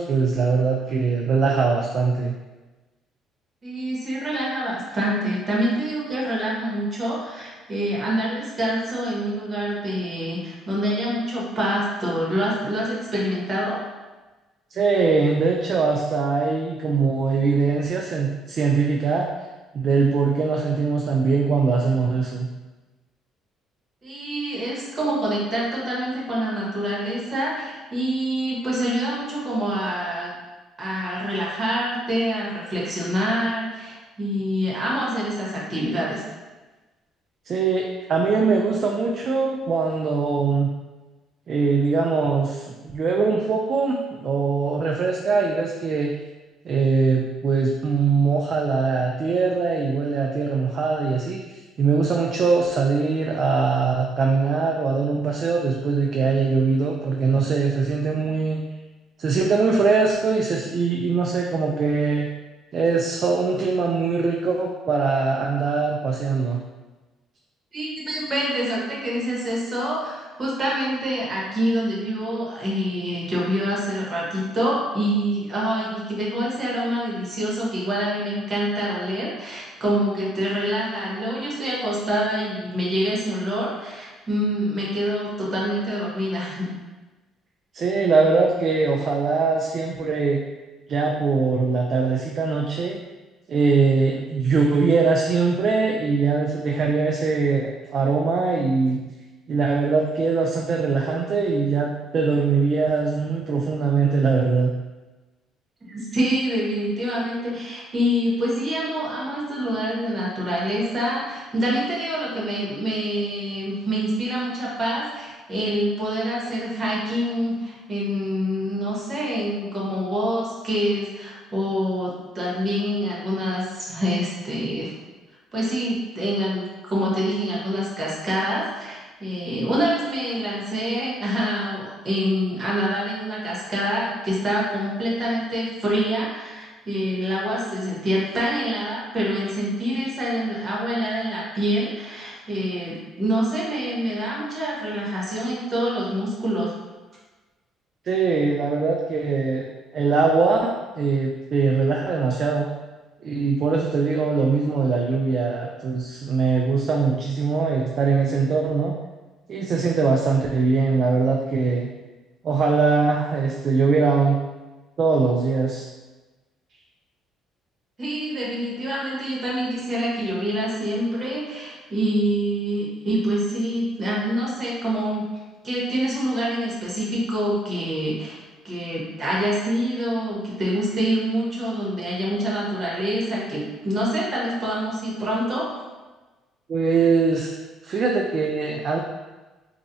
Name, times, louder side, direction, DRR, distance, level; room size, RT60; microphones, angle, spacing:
voice 1, 0.0-2.3 14.7-19.3 19.7-22.5 37.5-40.7 41.5-46.1 46.6-51.4 51.8-58.6 59.2-62.3 62.7-66.6 87.7-90.4 90.9-93.0 93.5-99.0 99.5-104.7 148.1-149.7 149.9-152.7 153.2-158.9 159.5-161.9 162.4-164.4 165.0-165.8 186.7-187.5 187.8-189.0, right 4 dB, 45° right, 0 dB, 0.3 m, -22 dB
voice 2, 3.6-13.8 24.0-30.4 30.8-36.2 67.7-86.7 105.9-124.9 125.5-146.7 168.0-175.3 175.6-178.4 178.6-185.7 187.9-188.0, equal, 30° right, -5 dB, 1.2 m, -26 dB
4.0 x 2.4 x 2.7 m, 1.2 s
cardioid pair, 120°, 0 cm